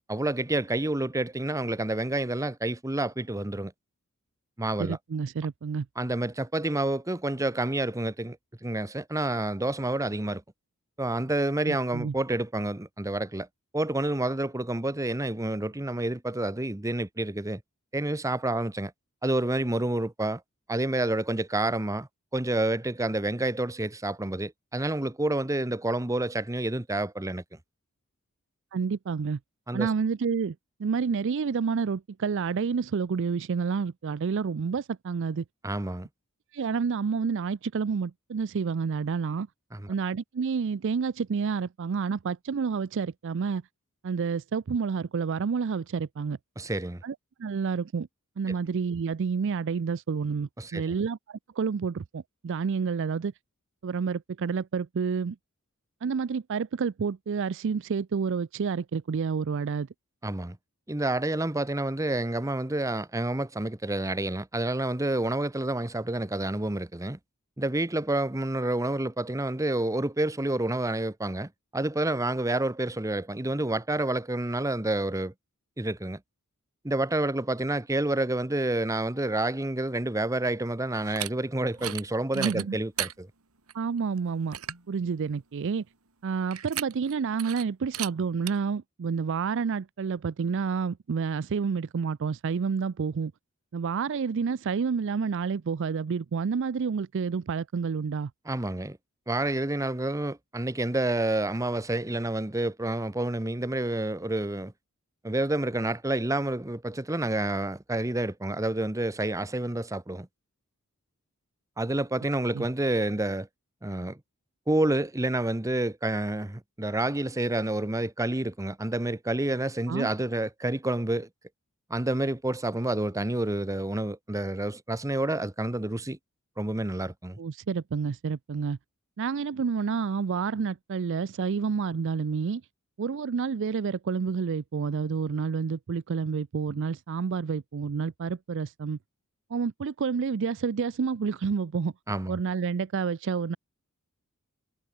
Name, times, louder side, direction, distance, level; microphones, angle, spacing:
voice 1, 0.1-3.7 4.6-5.0 6.0-10.4 11.0-13.5 13.7-17.6 17.9-18.9 19.2-20.4 20.7-27.4 29.7-29.9 35.6-36.1 39.7-39.9 46.6-47.0 50.6-50.9 60.2-60.6 60.9-67.2 67.6-75.3 75.8-76.2 76.8-83.3 98.5-99.0 99.3-104.7 105.2-110.3 111.8-113.5 113.8-114.2 114.7-121.3 121.9-126.2 126.6-127.4 142.1-142.4, right 1 dB, 15° right, 0.9 m, -29 dB
voice 2, 4.8-5.9 11.7-12.1 28.7-29.4 29.7-35.4 36.5-39.5 39.9-43.6 44.0-46.4 47.0-47.1 47.4-48.1 48.4-53.3 53.8-55.4 56.0-59.9 82.3-82.8 83.7-84.6 84.9-85.8 86.2-93.3 93.7-98.3 112.5-112.6 119.9-120.1 127.4-128.8 129.2-132.6 133.0-139.0 139.5-141.9 142.3-143.6, right 5 dB, 55° right, 0.4 m, -29 dB
sound 1, 81.0-81.3 81.7-82.0 82.3-83.1 83.7-83.8 84.2-84.3 84.5-84.8 86.5-87.1 87.4-87.6 87.9-88.1 88.5-88.6, right 11 dB, 75° right, 2.7 m, -34 dB
head